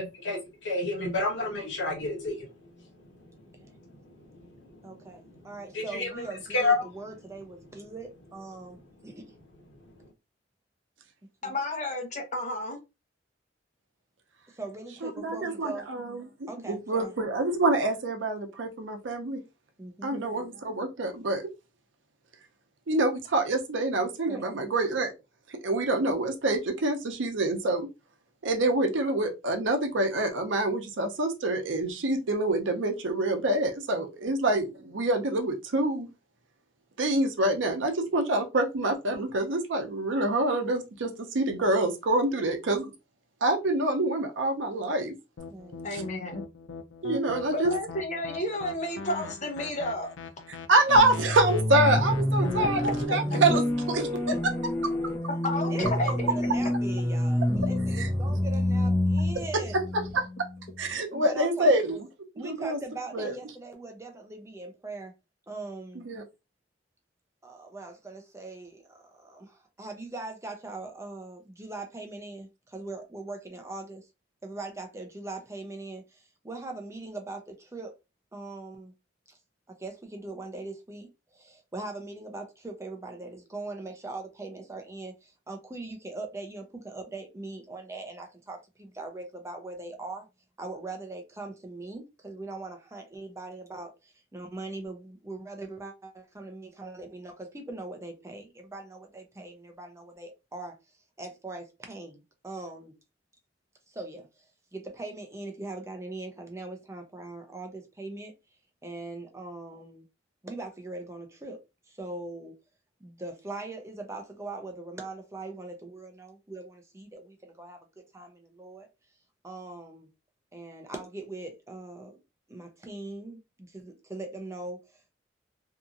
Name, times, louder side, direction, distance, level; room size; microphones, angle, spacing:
voice 1, 0.0-2.5 3.1-5.5 5.7-6.9, left 3 dB, 70° left, 1.3 m, -31 dB
voice 2, 4.8-9.3 11.4-11.6 14.5-15.9 16.5-17.1 19.8-20.2 24.3-24.5 33.9-34.3 45.5-45.8 55.7-59.8 61.1-62.0 62.4-65.1 65.5-66.0 67.4-74.1 74.4-77.9 78.3-78.9 79.3-79.4 79.8-90.3 90.6-100.7 101.2-102.9 103.9-104.3 104.7-108.3 108.8-110.0 110.4-112.5 113.0-117.8 118.1-118.9 119.4-120.1 120.5-122.2 122.5-125.1, right 2 dB, 15° right, 0.5 m, -41 dB
voice 3, 11.4-12.8 45.8-46.4 47.5-50.1 52.6-52.7 53.3-53.4 55.4-56.3, left 1 dB, 40° left, 0.9 m, -32 dB
voice 4, 15.0-19.4 20.0-21.5 22.9-25.1 25.5-27.9 28.4-36.1 37.0-42.9 43.4-45.1 45.9-46.0 47.0-47.7 50.7-53.6 53.9-54.5 58.0-58.1 59.5-59.6 60.1-60.5 60.8-62.0 62.4-62.8 63.1-63.3 66.0-66.2, right 2 dB, 85° right, 0.6 m, -26 dB
sound 1, 45.4-53.0, left 4 dB, 85° left, 0.4 m, -40 dB
sound 2, 50.9-60.8, left 1 dB, 15° left, 0.9 m, -28 dB
2.8 x 2.5 x 2.5 m
head